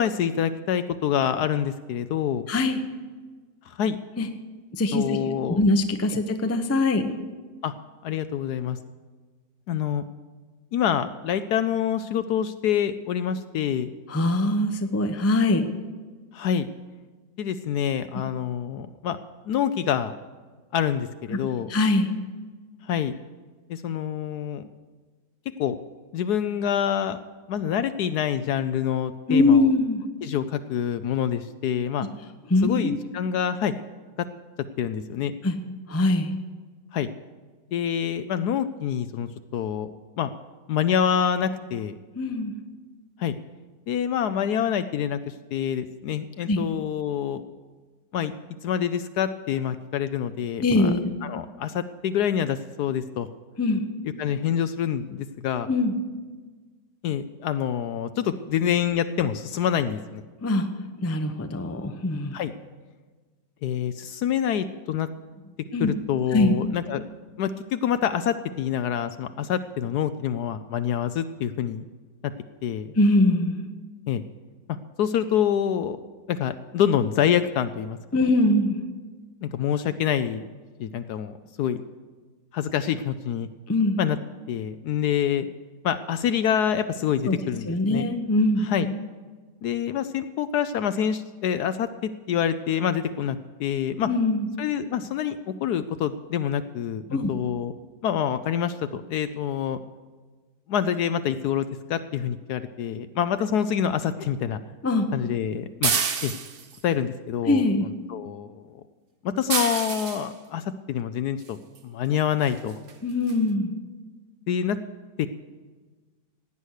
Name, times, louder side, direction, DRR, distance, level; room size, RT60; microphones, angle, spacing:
voice 1, 0.0-2.5 3.7-4.0 4.9-5.6 7.6-7.7 8.0-8.8 9.7-10.0 10.7-13.9 16.3-16.7 17.4-19.2 19.5-20.2 20.7-21.7 22.8-23.1 23.7-24.6 25.6-25.8 26.1-27.2 27.5-29.7 30.2-32.1 32.6-33.7 34.2-34.3 34.8-35.3 36.9-37.1 37.7-40.3 40.7-41.9 43.2-43.4 43.9-47.4 48.1-48.3 48.6-50.9 51.2-53.3 54.2-55.7 57.0-60.2 62.3-62.5 63.6-65.1 65.8-67.0 67.4-71.9 72.2-72.3 72.6-72.9 74.1-74.2 74.7-76.0 76.3-78.0 79.4-80.5 80.8-81.8 82.5-83.5 84.0-84.2 84.5-85.5 85.8-88.1 88.7-88.9 89.6-94.1 94.6-97.7 98.0-99.8 100.7-104.6 105.1-105.9 106.2-106.3 106.8-107.6 108.1-108.8 109.2-111.6 111.8-112.8 114.5-114.8 115.2-115.3, left 9 dB, 70° left, 11 dB, 1.0 m, -26 dB
voice 2, 2.5-2.8 4.2-4.3 4.7-5.2 5.5-7.0 14.1-15.6 21.3-21.4 21.7-22.1 29.3-30.0 32.5-33.0 35.4-35.5 35.9-36.3 42.2-42.5 46.5-46.6 50.6-51.0 53.6-53.8 55.7-55.9 60.4-60.7 61.0-62.4 65.7-65.9 66.3-66.6 73.0-73.6 78.1-78.8 83.7-84.0 87.2-87.4 87.7-88.9 94.1-94.4 97.1-97.3 104.8-105.1 107.5-107.9 113.0-113.7, left 2 dB, 15° left, 6 dB, 0.5 m, -22 dB
sound 1, 105.8-106.8 109.5-110.3 111.8-111.9 112.4-112.6 112.9-113.0 113.3-113.4, right 6 dB, 45° right, 0.7 m, -27 dB
16.5 x 9.6 x 6.5 m, 1.4 s
omnidirectional pair, 2.0 m